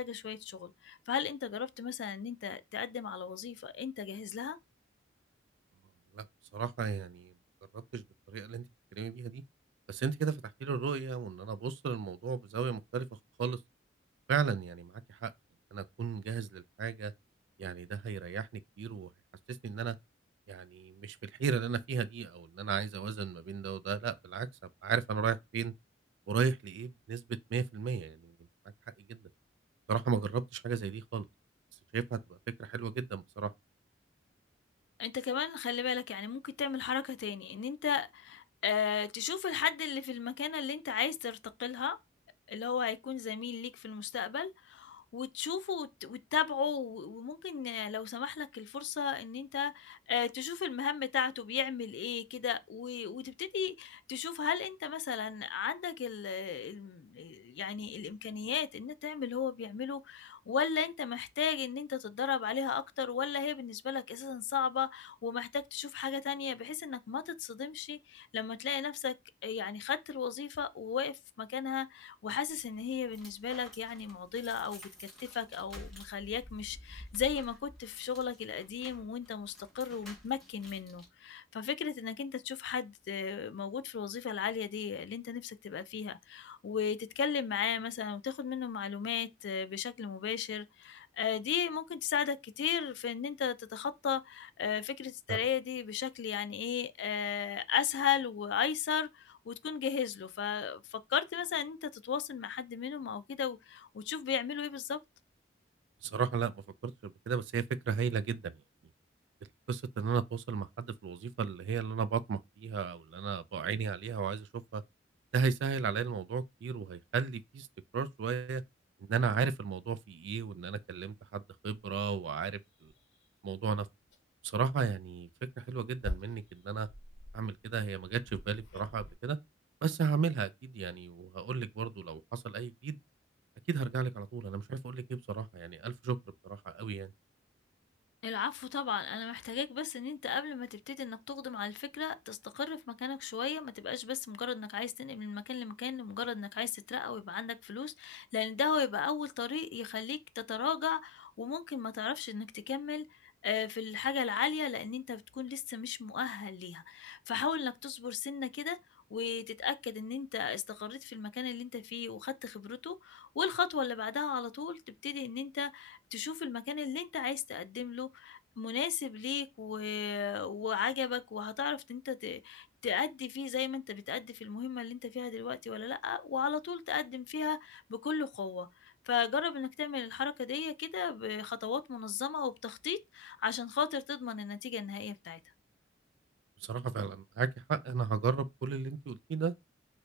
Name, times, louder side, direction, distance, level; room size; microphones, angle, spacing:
voice 1, 0.0-4.6 35.0-42.0 42.5-69.1 69.4-105.0 138.2-158.8 159.1-185.4, left 7 dB, 65° left, 0.3 m, -35 dB
voice 2, 6.5-7.3 7.7-8.6 8.9-9.4 9.9-13.1 13.4-13.6 14.3-15.3 15.7-17.1 17.6-18.5 18.8-19.1 19.6-20.0 20.5-24.5 24.8-25.7 26.3-27.2 27.5-28.3 29.1-29.2 29.9-31.3 31.9-33.5 95.3-95.4 106.0-108.6 109.7-114.8 115.3-117.7 117.9-118.6 119.1-122.6 123.4-123.9 124.4-125.3 125.6-126.9 127.3-129.4 129.8-133.0 133.7-136.2 136.4-137.1 186.6-189.5, right 6 dB, 75° right, 0.3 m, -34 dB
sound 1, 72.5-81.1, equal, ahead, 0.8 m, -52 dB
Golf Swing Swoosh, 122.3-122.4 122.8-123.2 124.0-124.2 124.5-124.8 125.4-129.1, left 1 dB, 85° left, 0.8 m, -45 dB
2.9 x 2.7 x 3.2 m
head